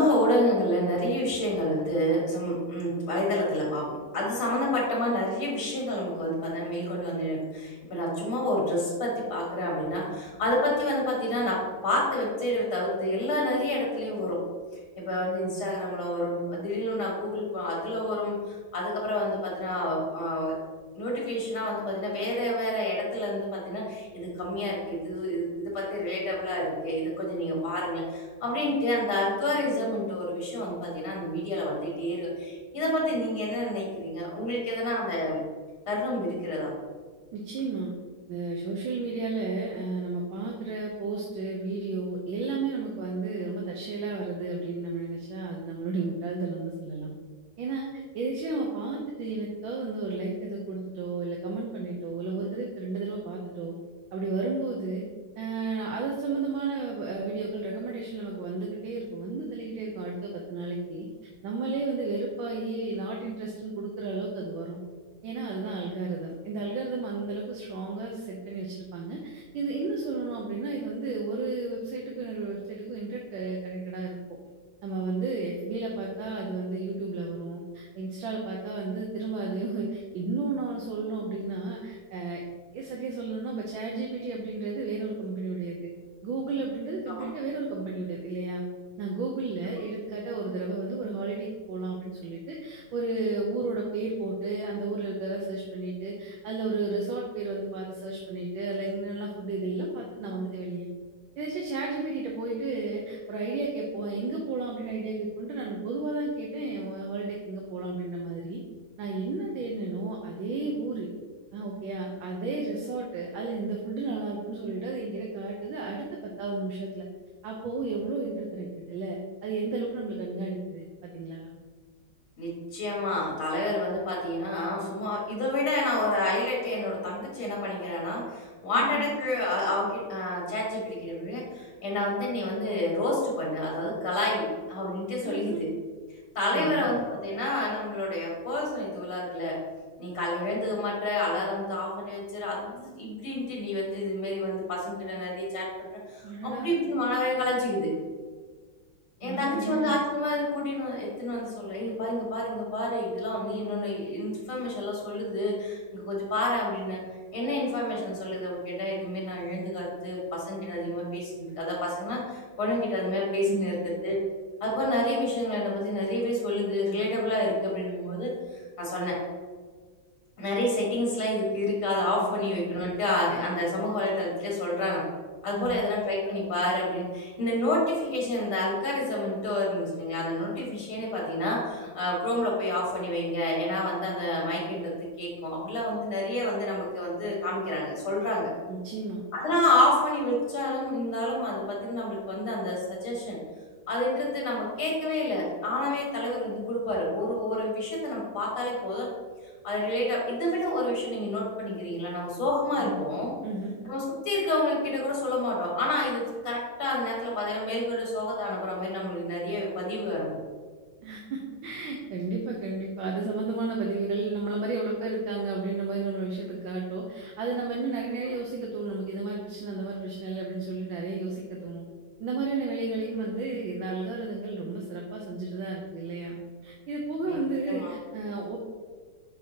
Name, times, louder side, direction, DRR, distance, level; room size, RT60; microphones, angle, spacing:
voice 1, 0.0-14.4 15.0-20.5 20.9-35.4 35.9-36.7 87.1-87.2 122.4-135.7 136.4-139.6 140.0-147.9 149.2-157.0 157.3-164.2 164.6-169.2 170.4-175.1 175.4-184.9 185.2-188.5 189.3-193.4 193.9-199.1 199.6-203.3 203.8-210.3 227.2-227.4 227.7-227.9, left 1 dB, 85° left, -3 dB, 2.5 m, -29 dB
voice 2, 37.3-37.9 38.3-47.1 47.6-53.7 54.1-55.0 55.4-61.1 61.4-64.8 65.2-74.2 74.8-82.4 82.7-85.9 86.2-88.6 89.0-100.9 101.4-108.6 109.0-111.1 111.5-117.1 117.4-121.5 128.7-129.0 135.2-135.6 136.5-136.9 146.2-146.7 149.2-149.9 163.5-163.7 172.3-172.4 175.6-175.8 188.7-189.3 202.8-203.0 203.4-203.7 211.0-221.8 222.2-226.4 226.6-228.6, right 3 dB, 75° right, -1 dB, 1.5 m, -33 dB
7.3 x 5.4 x 2.8 m, 1.5 s
omnidirectional pair, 2.3 m